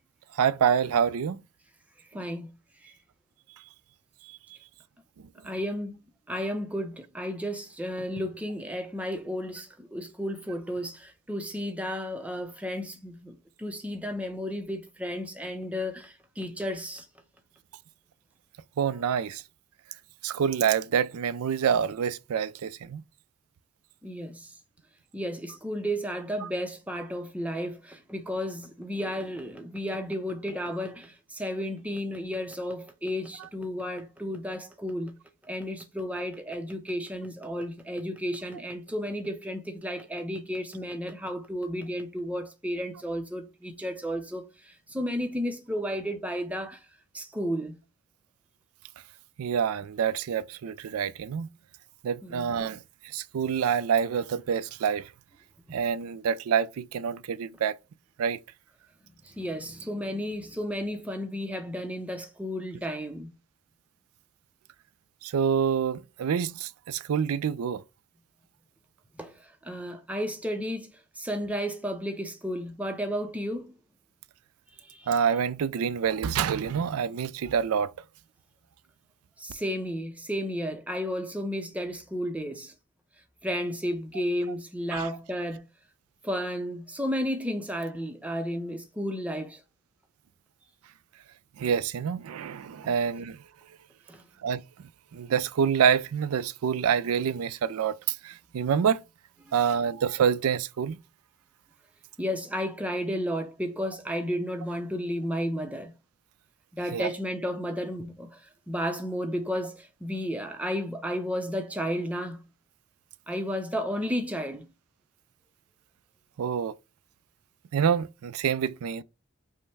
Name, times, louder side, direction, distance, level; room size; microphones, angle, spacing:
voice 1, 0.4-1.4 18.8-19.4 20.2-23.0 26.4-26.5 49.4-51.5 52.0-52.8 53.1-55.1 55.7-57.7 58.2-58.4 65.2-67.8 75.1-77.9 84.9-85.1 91.6-93.4 94.4-94.6 95.1-99.0 99.5-101.0 106.9-107.1 116.4-116.7 117.7-119.0, right 7 dB, 85° right, 0.4 m, -27 dB
voice 2, 2.1-2.5 5.4-6.0 6.3-17.1 24.0-24.5 25.1-35.1 35.5-46.8 47.1-47.8 52.2-52.5 59.2-63.3 69.2-73.7 74.8-75.1 79.4-82.7 83.4-85.6 86.2-89.6 92.8-93.0 94.1-94.2 102.2-105.9 106.8-108.4 108.7-112.4 113.3-114.6, equal, 5° right, 0.6 m, -33 dB
5.4 x 2.1 x 3.3 m
head